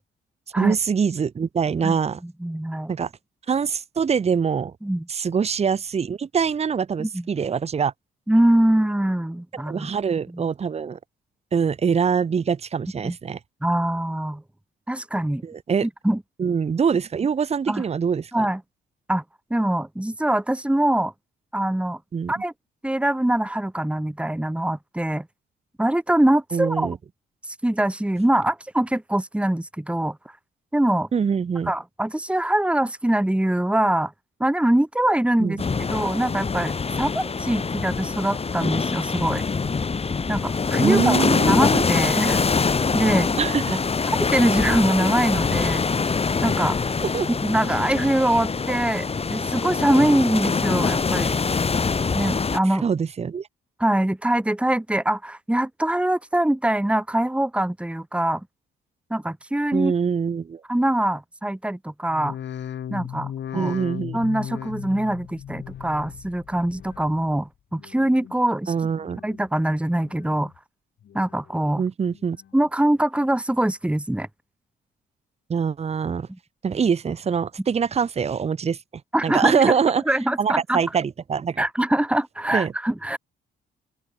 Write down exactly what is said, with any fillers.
寒はい。すぎずみたいうんな、はい。なんか半袖でもうん。過ごしやすいみたいなのが多分好きで、私が。うん。多分なるほど。春を多分、うん、選びがちかもしれないですね。ああ、確かに。うんえ、うん、どうですか洋子さん的にあ、はどうですか？はい。あ、でも、実は私も、あの、あうん。えて選ぶなら春かな、みたいなのあって、割と夏も好うん。きだし、まあ、秋も結構好きなんですけど、でも、うん、うん、うん。なんか、私が春が好きな理由は、まあでも似てはいるんですけど、なんかやっぱり寒い地域で私育ったんですよ、すごい。なんか、冬が長くて、で、晴れてる時間が長いので、なんか、長い冬が終わって、ですごい寒いんですよ、やっぱり。ね、あの、そうですよね。はい。で、耐えて耐えて、あ、やっと春が来たみたいな開放感というか、なんか急うにん。花が咲いたりとか、なんか、うん、こう、いろんな植物の芽が出てきたりとかする感じとかも、もう急にこう、うん、うん。うん、色が豊かになるじゃないけど、なんかこうん、うん。う、その感覚がすごい好きですね。ああ、なんかいいですね。その素敵な感性をお持ちですね。なんか ありがとうございます。花が咲いたりとか、なんか、ね、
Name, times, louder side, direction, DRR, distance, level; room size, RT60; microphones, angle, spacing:
voice 1, 0.6-2.2 2.9-3.1 3.5-4.7 5.1-7.9 9.5-11.0 11.5-13.4 15.4-15.9 16.4-18.5 22.1-22.3 26.5-27.0 31.1-31.7 35.4-35.6 40.8-41.8 43.4-43.8 47.0-47.3 52.7-53.5 59.7-60.6 63.5-64.2 68.7-69.2 71.8-72.4 75.5-76.3 76.6-78.8 79.2-80.0 80.4-81.6 82.5-82.7, right 6 dB, 30° right, 0.8 m, -24 dB
voice 2, 2.4-2.9 4.8-5.0 7.0-7.2 8.3-9.9 10.3-10.4 13.0-13.1 13.6-14.4 14.9-15.4 15.8-16.2 17.7-17.8 18.3-18.6 19.1-19.2 19.5-21.1 21.5-22.0 22.3-22.5 22.8-25.3 25.8-26.9 27.5-30.2 30.7-31.1 31.7-34.1 34.4-35.6 35.9-39.4 40.3-41.2 41.4-42.4 42.9-43.4 43.7-43.8 44.3-45.8 46.4-46.8 47.4-51.4 52.1-52.8 53.8-58.4 59.1-59.9 60.7-62.4 62.9-63.7 64.1-68.7 69.2-70.5 71.1-71.8 72.5-74.3 79.1-79.7 80.1-80.8 81.6-83.2, right 1 dB, 5° right, 2.7 m, -23 dB
sound 1, 35.6-52.6, left 5 dB, 30° left, 2.1 m, -24 dB
sound 2, 62.1-67.4 67.7-68.3 68.8-69.5 69.9-70.6 71.0-71.7 72.1-72.7 73.2-73.3, left 10 dB, 65° left, 6.9 m, -37 dB
open air
cardioid pair, 90°, 20 cm